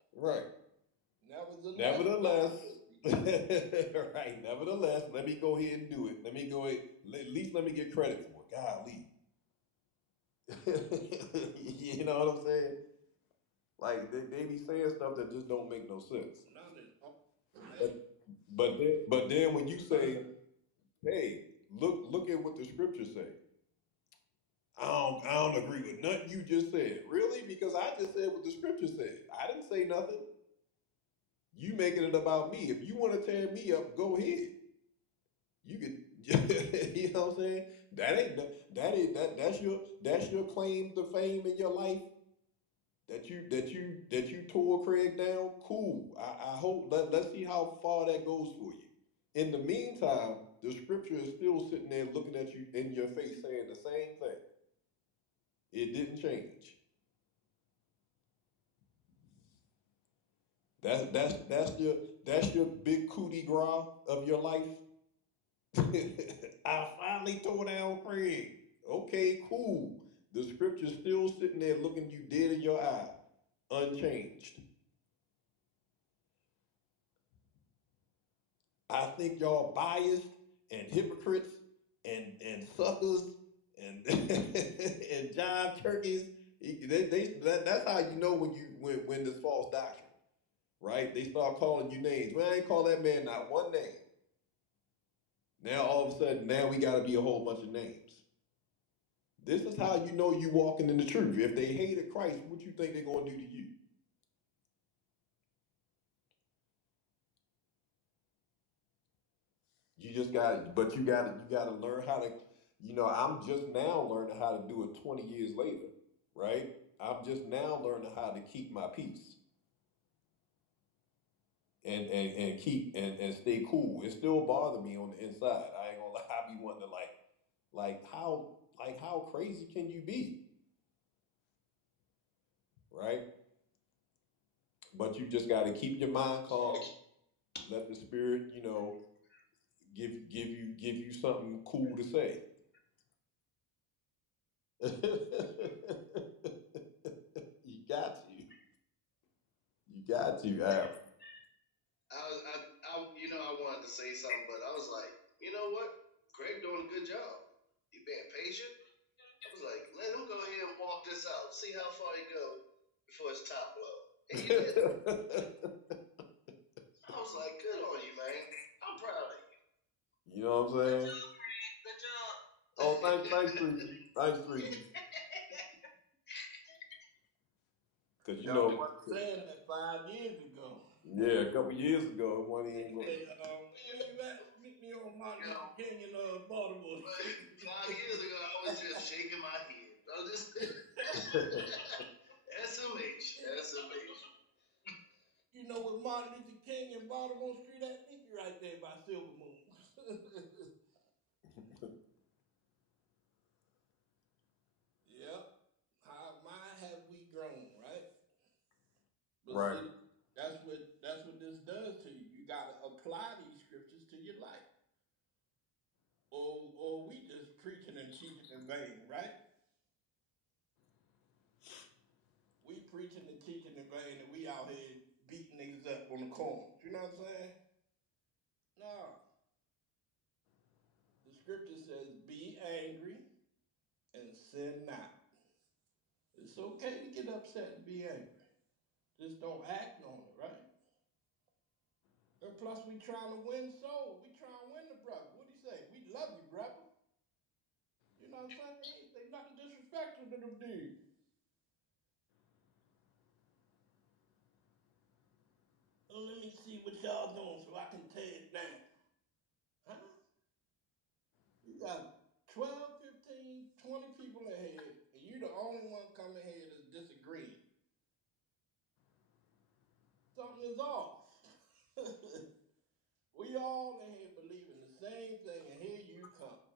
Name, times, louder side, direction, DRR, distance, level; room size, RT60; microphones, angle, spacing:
voice 1, 0.2-0.5 1.8-2.5 3.0-6.8 7.0-9.0 10.5-12.7 13.8-16.3 17.8-17.9 18.5-20.2 21.0-21.4 21.7-23.3 24.8-30.2 31.5-34.5 35.6-37.6 37.9-42.0 43.1-48.7 49.3-54.4 55.7-56.7 60.8-62.0 62.2-64.7 65.7-66.3 66.6-68.5 68.8-69.9 70.3-73.1 73.7-74.5 78.9-80.3 80.7-81.4 82.0-83.3 83.8-86.3 86.6-90.1 90.8-94.0 95.6-97.9 99.4-103.6 110.0-112.3 112.8-115.9 116.4-116.6 117.0-119.3 121.8-127.1 127.7-128.4 128.8-130.3 132.9-133.2 134.9-136.8 137.7-137.8 138.1-138.9 139.9-142.3 144.8-146.5 147.0-147.1 147.6-148.4 149.9-150.9 154.3-154.4 159.4-159.5 164.3-166.0 168.5-168.6 170.3-171.1 172.8-173.8 174.2-174.7 178.2-178.7 181.0-183.1 191.3-191.6 201.8-201.9 209.5-209.8 218.1-218.2 221.6-221.9 248.8-248.9, left 8 dB, 75° left, 7 dB, 0.5 m, -34 dB
voice 2, 1.2-3.2 16.5-17.1 17.5-17.9 18.6-18.7 19.9-20.2 178.4-181.4 182.7-187.3 187.8-187.9 188.6-189.0 190.6-190.7 191.0-191.2 193.4-193.5 195.5-200.7 205.1-205.5 206.0-208.0 209.4-209.9 210.4-214.6 216.3-219.3 222.6-227.5 228.8-229.2 231.2-233.2 234.1-235.1 236.3-238.5 239.2-240.6 242.4-246.8 248.2-250.9 256.1-258.8 259.9-260.2 261.6-262.1 262.5-267.6 270.4-272.4 273.3-276.6, right 5 dB, 80° right, 5 dB, 0.6 m, -46 dB
voice 3, 136.5-136.9 139.3-139.4 150.7-150.9 151.2-151.4 152.1-155.1 155.4-155.9 156.3-157.4 157.9-158.9 159.2-162.6 163.1-164.0 164.3-164.7 167.0-168.5 168.8-169.4 170.8-172.3 172.8-173.6 174.6-174.8 175.1-175.6 176.3-176.8 183.7-184.0 185.4-185.7 187.0-194.3 194.8-194.9, left 3 dB, 25° left, 2 dB, 0.4 m, -42 dB
2.3 x 2.0 x 2.6 m, 0.70 s
cardioid pair, 95°, 48 cm